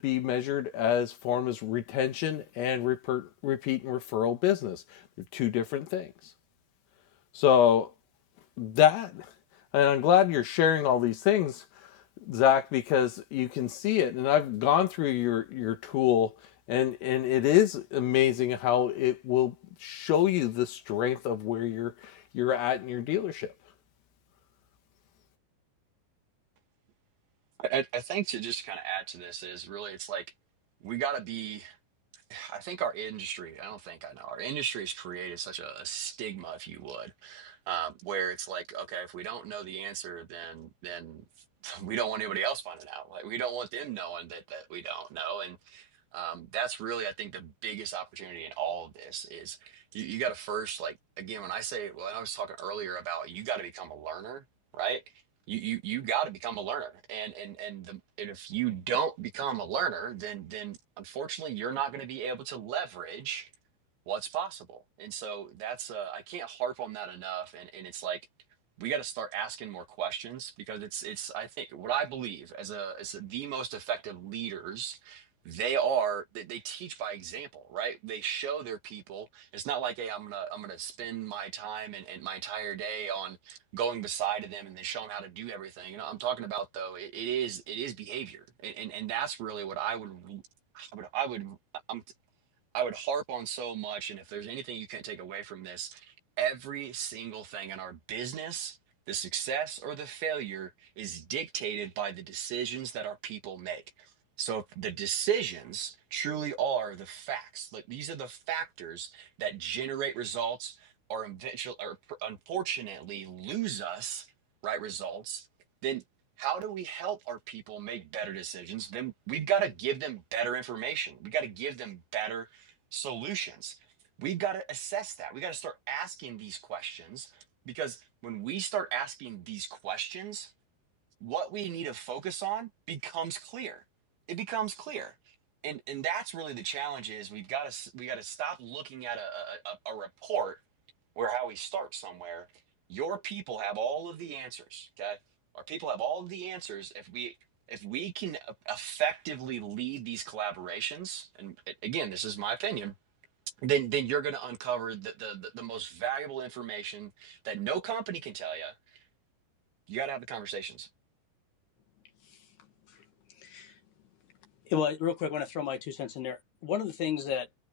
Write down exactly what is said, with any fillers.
be measured as form as retention and repeat, repeat and referral business. They're two different things. So that, and I'm glad you're sharing all these things, Zach, because you can see it. And I've gone through your, your tool, and, and it is amazing how it will show you the strength of where you're, you're at in your dealership. I, I think to just kind of add to this is really, it's like, we got to be, I think our industry, I don't think I know, our industry has created such a, a stigma, if you would, um, where it's like, okay, if we don't know the answer, then, then we don't want anybody else finding out. Like, we don't want them knowing that, that we don't know. And um, that's really, I think, the biggest opportunity in all of this is you, you got to first, like, again, when I say, well, I was talking earlier about, you got to become a learner, right? You, you, you got to become a learner. And, and, and, the, and if you don't become a learner, then, then unfortunately you're not going to be able to leverage what's possible. And so that's, uh, I can't harp on that enough. And, and it's like, we got to start asking more questions, because it's, it's, I think what I believe as a, as a, the most effective leaders, they are, they, they teach by example, right? They show their people. It's not like, hey, I'm going to, I'm going to spend my time and, and my entire day on going beside of them and then show them how to do everything. You know, I'm talking about though, it, it is, it is behavior. And, and, and that's really what I would, I would, I would, I'm, I would harp on so much. And if there's anything you can't take away from this, every single thing in our business, the success or the failure, is dictated by the decisions that our people make. So if the decisions truly are the facts, like these are the factors that generate results or eventually, or unfortunately lose us, right, results, then how do we help our people make better decisions? Then we've got to give them better information. We got to give them better solutions. We've got to assess that. We got to start asking these questions, because when we start asking these questions, what we need to focus on becomes clear. It becomes clear. And, and that's really the challenge is we've got to, we got to stop looking at a, a, a report where how we start somewhere. Your people have all of the answers. Okay. Our people have all of the answers. If we, if we can effectively lead these collaborations, and again, this is my opinion, then, then you're going to uncover the, the, the most valuable information that no company can tell you. You got to have the conversations. Well, real quick, I want to throw my two cents in there. One of the things that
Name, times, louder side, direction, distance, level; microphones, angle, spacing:
voice 1, 0.0-4.8 5.3-6.1 7.4-7.9 8.6-9.3 9.7-11.6 12.2-16.3 16.7-19.5 19.8-21.9 22.3-23.5, left 10 dB, 85° left, 4.8 m, -26 dB
voice 2, 27.6-30.3 30.8-31.8 32.3-41.2 41.6-54.4 54.7-55.0 55.5-63.5 64.1-68.2 68.8-90.4 90.8-91.6 91.9-92.0 92.7-98.8 99.1-104.1 104.4-114.3 114.6-115.5 115.8-116.0 116.4-123.8 124.2-127.3 127.7-130.5 131.2-133.8 134.3-135.2 135.6-140.6 141.2-142.5 142.9-145.2 145.6-147.4 147.7-152.9 153.6-158.8 159.9-160.9, right 8 dB, 65° right, 4.5 m, -35 dB
voice 3, 163.4-163.7 164.7-167.5, left 8 dB, 65° left, 3.2 m, -32 dB
omnidirectional pair, 5.7 m